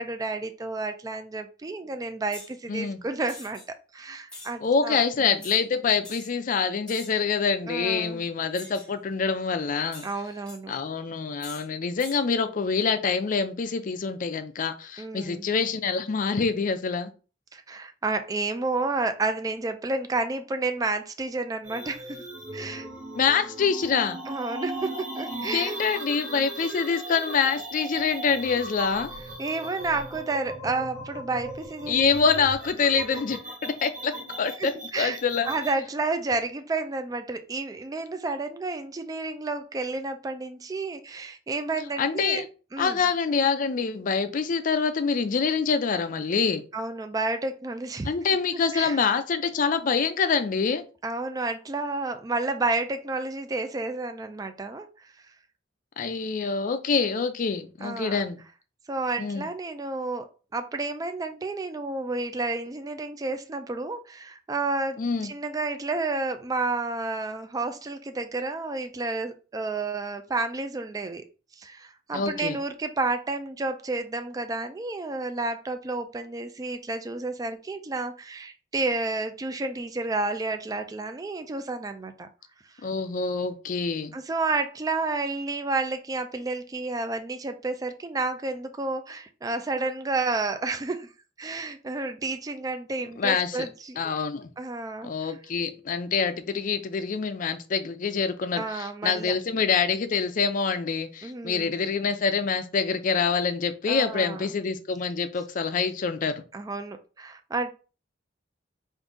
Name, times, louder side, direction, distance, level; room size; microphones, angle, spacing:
voice 1, 0.0-3.6 3.9-5.4 7.7-8.3 10.0-10.7 15.0-15.5 17.5-22.2 22.5-22.9 24.3-25.8 29.4-32.0 32.4-32.5 34.6-35.2 35.5-42.4 42.7-43.0 46.7-48.1 48.7-49.0 51.0-55.1 57.8-58.3 58.9-60.3 60.5-71.2 71.6-82.3 82.8-82.9 84.1-91.1 91.4-94.1 94.6-95.4 98.5-99.3 101.2-101.7 103.9-104.4 106.5-107.7, right 3 dB, 20° right, 0.3 m, -31 dB
sound 1, 2.3-2.5 3.3-3.7 4.3-4.5 5.4-5.6 6.0-6.3 6.9-7.2 8.5-8.9 9.9-10.6 11.4-11.7 12.0-12.2, left 2 dB, 5° left, 1.1 m, -43 dB
voice 2, 2.7-3.0 4.6-10.1 10.7-17.1 23.1-24.2 25.5-29.1 31.9-35.5 42.0-42.5 42.8-46.6 48.0-50.8 56.0-58.4 59.2-59.5 65.0-65.3 72.1-72.6 82.8-84.1 93.2-93.7 94.0-94.5 95.0-106.3, left 5 dB, 45° left, 0.4 m, -26 dB
sound 2, 21.6-35.7, right 1 dB, 45° right, 1.2 m, -38 dB
3.7 x 2.5 x 3.7 m
head